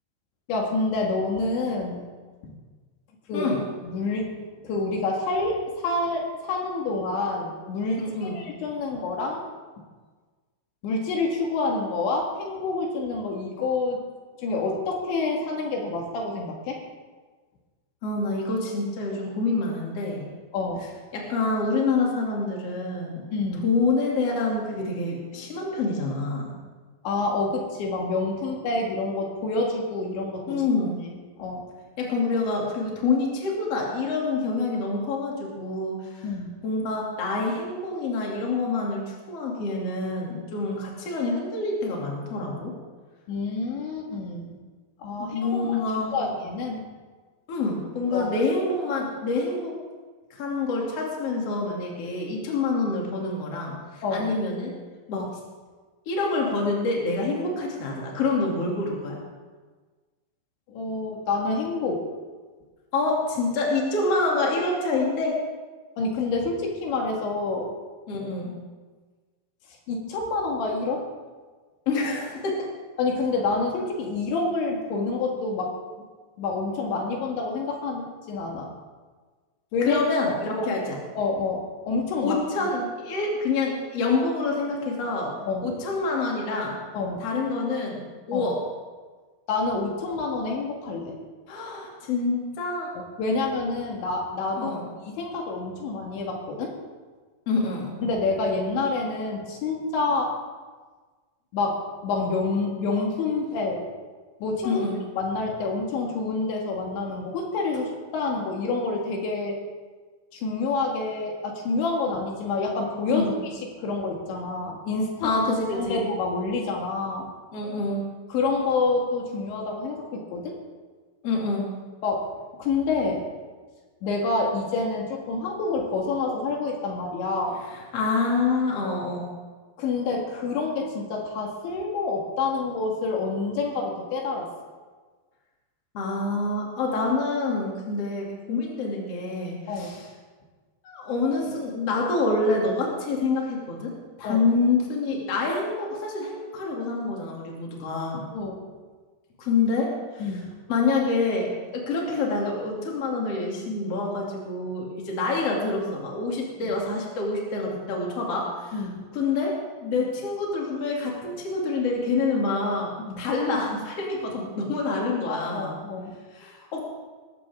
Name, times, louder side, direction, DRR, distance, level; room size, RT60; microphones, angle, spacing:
voice 1, 0.5-2.1 2.4-2.6 3.3-3.5 3.8-9.5 10.8-14.0 14.4-16.8 20.5-20.9 23.3-23.7 27.0-30.6 31.4-31.7 36.2-36.5 43.3-44.6 45.0-45.8 46.1-46.9 48.1-48.3 54.0-54.3 55.1-55.3 60.7-62.0 66.0-67.7 69.9-71.0 73.0-75.7 76.4-78.7 79.7-80.0 80.6-80.7 81.2-82.7 85.4-85.8 86.9-87.3 88.3-88.5 89.5-91.2 93.2-94.7 95.1-96.7 98.0-100.3 101.5-103.8 104.4-104.8 105.2-109.6 110.3-113.3 113.8-115.3 115.7-117.3 118.3-120.6 122.0-122.3 122.6-123.2 124.0-127.6 129.8-134.5 139.7-140.0 144.2-144.4 148.3-148.7 150.2-150.5 158.7-159.1 163.1-163.3 165.2-166.2, left 3 dB, 75° left, 0 dB, 4.0 m, -28 dB
voice 2, 8.0-8.4 18.0-20.3 21.1-23.2 23.6-26.6 30.5-31.0 32.0-36.2 36.6-42.7 45.2-46.3 47.5-49.8 50.3-54.7 55.1-55.2 56.1-59.2 62.9-65.4 68.1-68.5 71.9-72.7 79.8-81.0 82.2-85.3 85.6-86.8 87.2-88.6 91.5-92.9 94.5-94.9 97.5-98.0 104.6-105.0 113.1-113.3 115.2-116.0 117.5-118.1 121.2-121.7 127.9-129.3 135.9-140.1 140.8-148.3 149.4-149.9 150.7-158.7 159.1-165.8 166.3-166.8, left 3 dB, 40° left, -2 dB, 3.0 m, -27 dB
20.0 x 15.0 x 3.6 m, 1.4 s
omnidirectional pair, 5.4 m